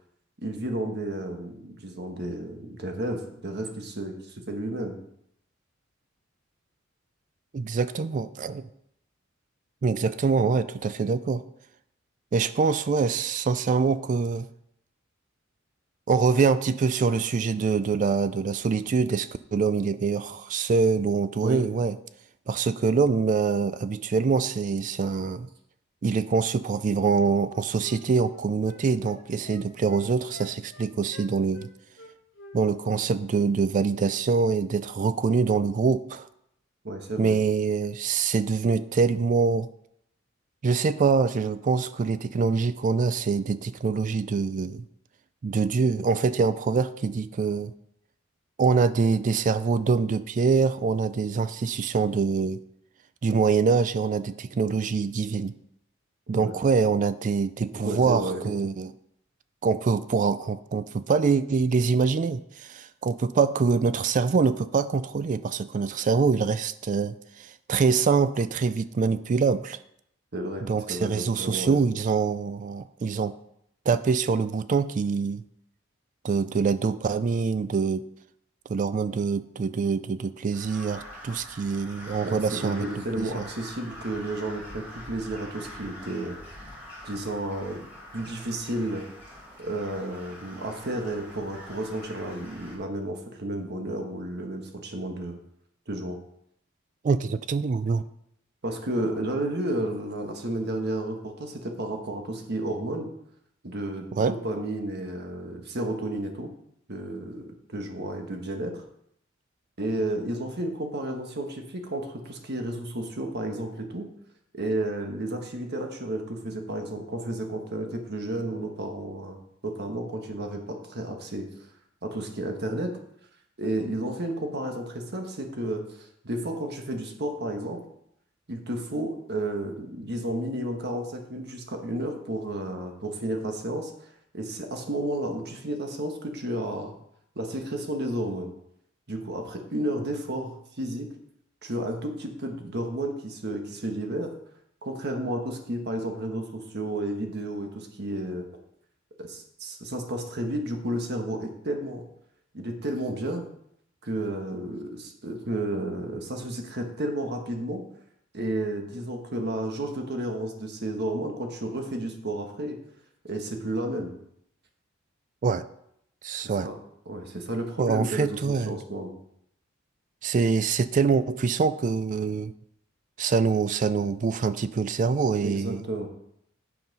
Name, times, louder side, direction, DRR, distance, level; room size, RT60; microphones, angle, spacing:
voice 1, 0.4-5.0 21.4-21.6 36.8-37.4 56.3-56.5 57.8-58.4 70.3-71.8 82.2-86.4 87.0-87.8 88.1-89.0 89.6-95.4 95.9-96.2 98.6-103.1 103.6-106.5 106.9-108.8 109.8-114.1 114.5-121.5 122.0-123.0 123.6-127.8 128.5-133.9 134.3-136.9 137.4-138.5 139.1-141.1 141.6-144.3 144.8-148.5 149.2-152.0 152.5-153.4 154.0-157.8 158.3-162.8 163.2-164.1 166.4-166.7 167.1-169.1 175.4-176.1, right 1 dB, 55° right, 4 dB, 1.4 m, -32 dB
voice 2, 7.5-8.7 9.8-11.4 12.3-14.5 16.1-22.0 22.5-25.5 26.0-31.7 32.5-36.3 37.2-39.7 40.6-44.9 45.4-47.7 48.6-52.6 53.2-55.5 56.3-58.9 59.6-69.8 70.6-73.3 73.9-75.4 76.2-78.1 78.7-83.5 97.0-98.0 104.1-104.3 165.4-165.6 166.2-166.7 167.8-168.8 170.2-172.5 173.2-175.8, right 5 dB, 40° right, 14 dB, 0.3 m, -24 dB
Wind instrument woodwind instrument, 27.0-31.7 32.0-33.0 33.3-33.5, left 1 dB, 70° left, 1.8 m, -47 dB
Crow, 80.5-92.8, left 1 dB, 10° right, 3.7 m, -45 dB
9.3 x 5.7 x 5.4 m, 0.74 s
head